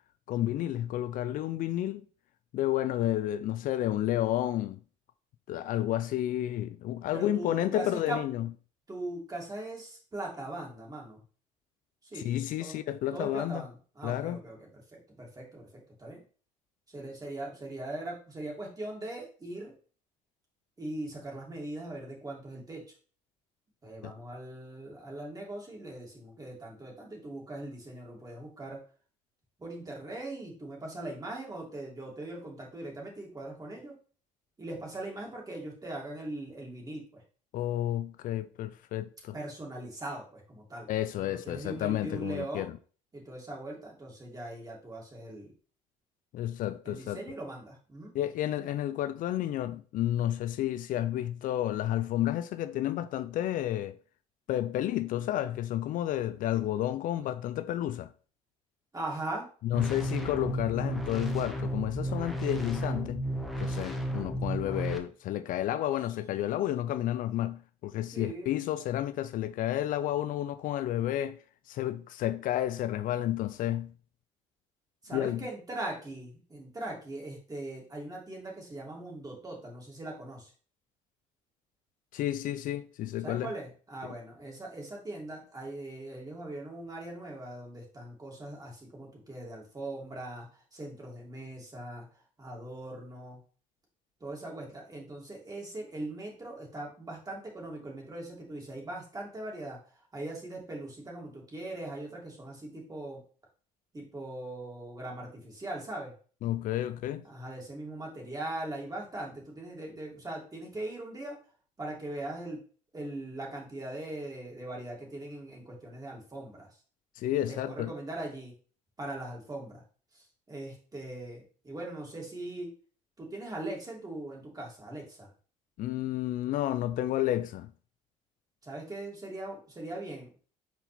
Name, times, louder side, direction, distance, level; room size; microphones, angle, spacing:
voice 1, 0.3-2.0 2.5-4.8 5.5-8.5 12.1-13.6 14.0-14.4 24.0-24.1 37.5-39.3 40.9-42.7 46.3-47.2 48.1-54.0 54.5-58.1 59.6-63.3 63.6-71.4 71.7-73.9 75.1-75.4 82.1-83.5 84.0-84.2 106.4-107.3 117.2-117.9 125.8-127.7, left 13 dB, 60° left, 0.4 m, -31 dB
voice 2, 7.1-8.2 8.9-11.2 12.0-12.3 12.6-12.8 13.1-15.7 16.0-16.2 16.9-19.7 20.8-22.8 23.8-28.8 29.6-33.9 34.6-37.2 39.3-40.9 41.2-42.7 43.1-45.5 46.8-48.1 58.9-59.5 68.1-68.5 75.0-80.5 83.2-92.0 92.4-93.4 94.2-99.8 100.1-103.2 103.9-106.1 107.2-111.3 111.8-112.6 112.9-116.7 117.5-118.5 119.0-119.8 120.1-122.7 123.2-125.3 128.6-130.3, right 1 dB, 25° right, 2.9 m, -40 dB
sound 1, 59.7-65.0, right 1 dB, ahead, 1.1 m, -33 dB
5.9 x 4.5 x 3.5 m
supercardioid pair, 75°, 16 cm